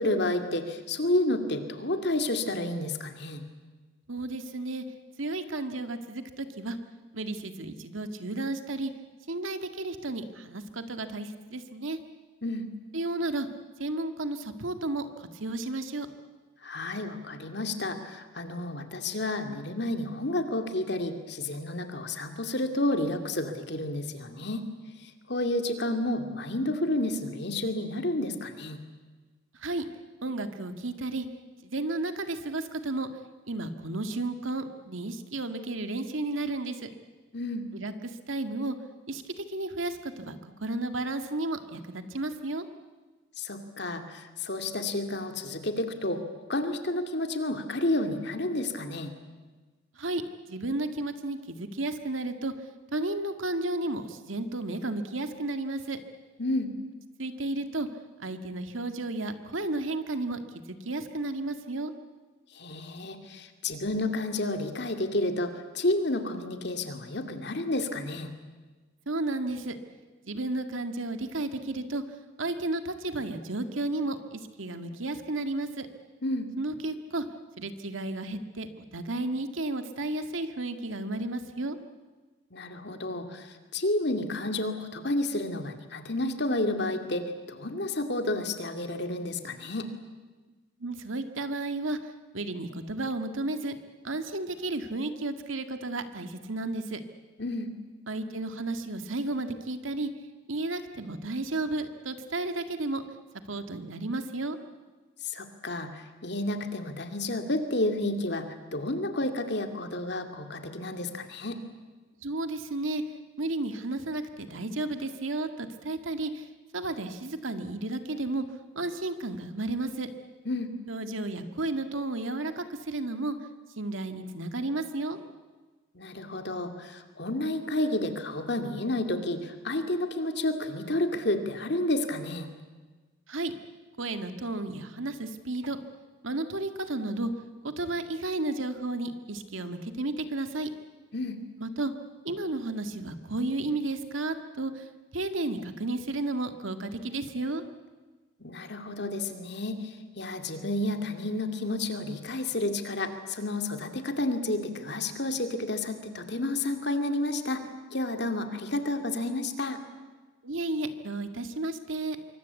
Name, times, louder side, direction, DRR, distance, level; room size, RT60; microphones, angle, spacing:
voice 1, 0.0-3.4 12.4-12.7 16.6-24.7 25.0-28.8 37.3-37.7 43.4-46.2 46.5-49.1 56.4-56.7 62.5-68.3 76.2-76.5 82.5-89.9 97.4-97.7 105.2-111.6 120.5-120.7 125.9-132.5 141.1-141.4 148.4-159.8, left 1 dB, 55° left, 6 dB, 2.5 m, -30 dB
voice 2, 4.1-4.8 5.2-6.8 7.1-8.9 9.3-12.0 12.9-13.5 13.8-16.1 29.6-29.9 30.2-31.3 31.6-33.1 33.5-36.9 37.7-38.8 39.1-42.7 50.0-50.2 50.5-52.5 52.9-56.0 57.2-57.9 58.2-60.4 60.8-61.9 69.1-69.8 70.2-72.0 72.4-75.9 76.6-77.3 77.6-81.8 90.8-93.8 94.0-97.0 98.1-100.1 100.5-103.0 103.4-104.6 112.2-113.0 113.4-116.5 116.7-118.4 118.8-120.1 120.9-123.4 123.8-125.2 133.3-133.5 134.0-135.8 136.2-137.3 137.6-140.7 141.6-141.9 142.2-147.6 160.4-162.2, right 2 dB, 80° right, 8 dB, 2.0 m, -33 dB
26.0 x 24.0 x 8.4 m, 1.3 s
head